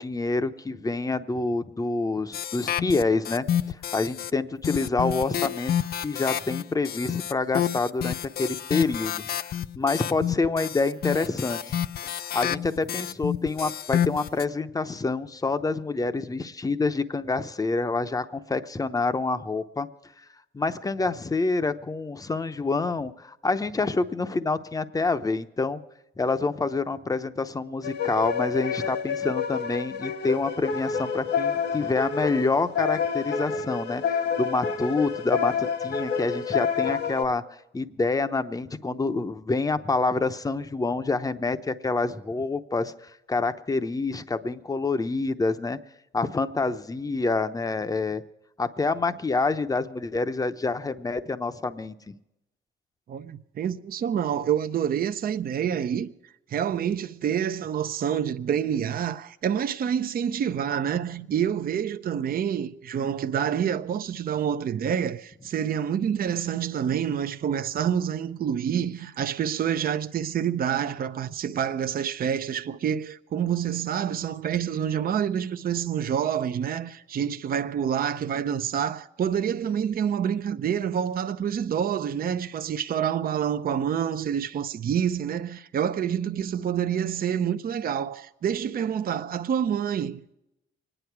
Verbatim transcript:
dinheiro que venha do, dos, dos fiéis, né? A gente tenta utilizar o orçamento que já tem previsto para gastar durante aquele período, mas pode ser uma ideia interessante. A gente até pensou, tem uma, vai ter uma apresentação só das mulheres vestidas de cangaceira, elas já confeccionaram a roupa, mas cangaceira com São João, a gente achou que no final tinha até a ver, então elas vão fazer uma apresentação musical, mas a gente está pensando também em ter uma premiação para quem tiver a melhor caracterização, né? Do matuto, da matutinha, que a gente já tem aquela ideia na mente, quando vem a palavra São João, já remete àquelas roupas características, bem coloridas, né? A fantasia, né? É, até a maquiagem das mulheres já, já remete à nossa mente. Sensacional, eu adorei essa ideia aí, realmente ter essa noção de premiar, é mais para incentivar, né? E eu vejo também, João, que daria, posso te dar uma outra ideia? Seria muito interessante também nós começarmos a incluir as pessoas já de terceira idade para participarem dessas festas, porque, como você sabe, são festas onde a maioria das pessoas são jovens, né? Gente que vai pular, que vai dançar. Poderia também ter uma brincadeira voltada para os idosos, né? Tipo assim, estourar um balão com a mão, se eles conseguissem, né? Eu acredito que isso poderia ser muito legal. Deixa eu te perguntar, a tua mãe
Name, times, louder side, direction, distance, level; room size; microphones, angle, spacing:
voice 1, 0.0-5.7 6.0-11.7 12.3-19.9 20.5-25.8 26.2-37.4 37.7-45.8 46.1-48.2 48.6-52.1, left 3 dB, 20° left, 0.7 m, -27 dB
sound 1, 2.3-4.3 4.6-14.4, left 10 dB, 50° left, 0.4 m, -29 dB
sound 2, 27.8-37.2, left 6 dB, 70° left, 1.6 m, -28 dB
voice 2, 53.1-56.1 56.5-90.3, right 8 dB, 50° right, 0.6 m, -27 dB
25.0 x 10.0 x 4.7 m
cardioid pair, 90°, 20 cm